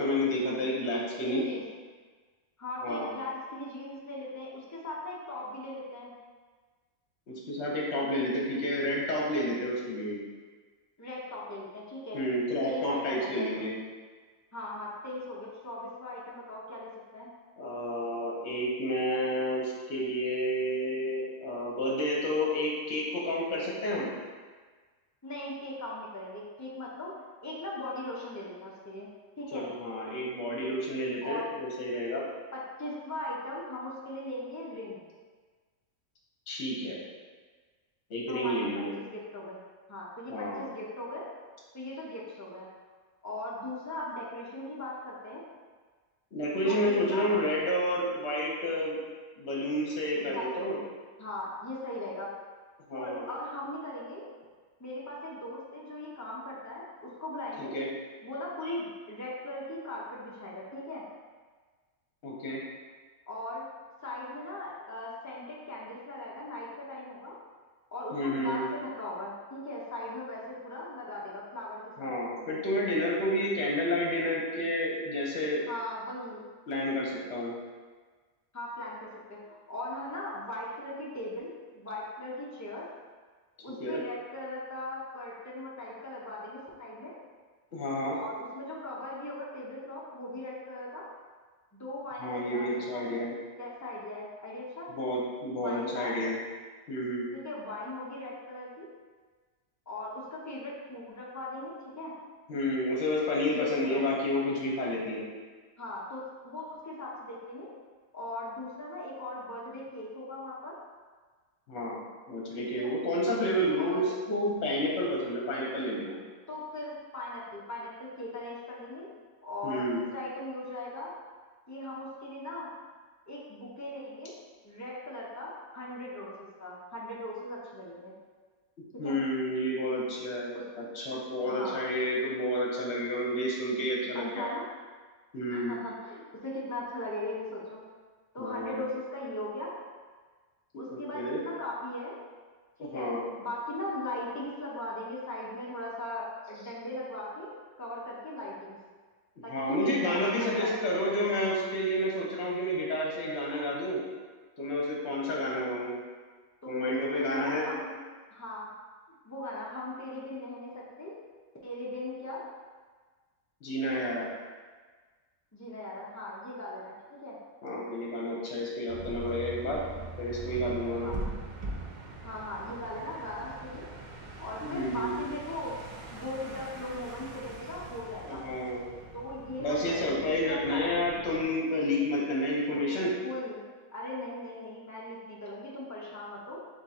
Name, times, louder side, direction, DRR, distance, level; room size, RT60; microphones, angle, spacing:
voice 1, 0.0-1.4 2.8-3.1 7.3-10.2 12.1-13.7 17.6-24.1 29.5-32.2 36.5-37.0 38.1-38.9 40.3-40.7 46.3-49.0 49.4-50.8 52.9-53.2 57.6-57.9 62.2-62.6 68.1-68.7 72.0-75.6 76.7-77.5 83.8-84.0 87.7-88.2 92.2-93.3 95.0-96.3 96.9-97.3 102.5-105.2 111.7-112.0 112.3-114.0 114.3-116.2 119.6-120.0 129.0-134.5 135.3-135.8 138.4-138.8 140.9-141.4 142.9-143.2 149.5-154.0 154.6-155.9 156.7-157.7 163.6-164.3 167.6-169.8 170.2-171.1 174.7-175.1 178.2-178.8 179.6-183.1, left 1 dB, 55° left, -3 dB, 1.1 m, -30 dB
voice 2, 1.2-1.6 2.6-6.1 11.0-12.3 12.7-13.5 14.5-17.3 25.2-29.1 29.4-29.7 31.2-31.6 32.5-35.0 38.3-39.6 39.9-41.3 41.7-42.7 43.2-45.4 46.6-47.5 50.1-50.8 51.2-52.3 52.9-54.3 54.8-57.8 58.2-61.0 63.3-63.6 64.0-67.4 67.9-72.1 75.7-76.5 78.5-82.9 83.6-87.2 88.1-91.1 91.7-93.2 93.6-95.0 95.6-96.1 97.3-98.9 99.9-102.1 103.5-104.0 105.8-107.7 108.1-110.8 112.6-112.9 113.8-114.1 116.5-119.1 119.4-121.1 121.7-122.7 123.3-124.3 124.6-128.1 129.0-129.1 130.5-130.6 131.4-131.8 134.1-134.7 135.5-137.8 138.3-139.7 140.7-142.2 142.8-147.5 147.8-148.8 149.4-150.9 151.2-151.3 156.6-157.9 158.3-158.7 159.2-161.2 161.6-162.4 165.5-167.4 170.9-171.2 172.2-173.9 174.4-175.7 176.1-178.4 179.1-180.9 182.9-183.6 183.9-186.6, left 1 dB, 20° left, -5 dB, 0.5 m, -39 dB
sound 1, 168.9-181.4, right 2 dB, 75° right, 0.4 m, -42 dB
3.6 x 3.3 x 4.2 m, 1.4 s
omnidirectional pair, 1.5 m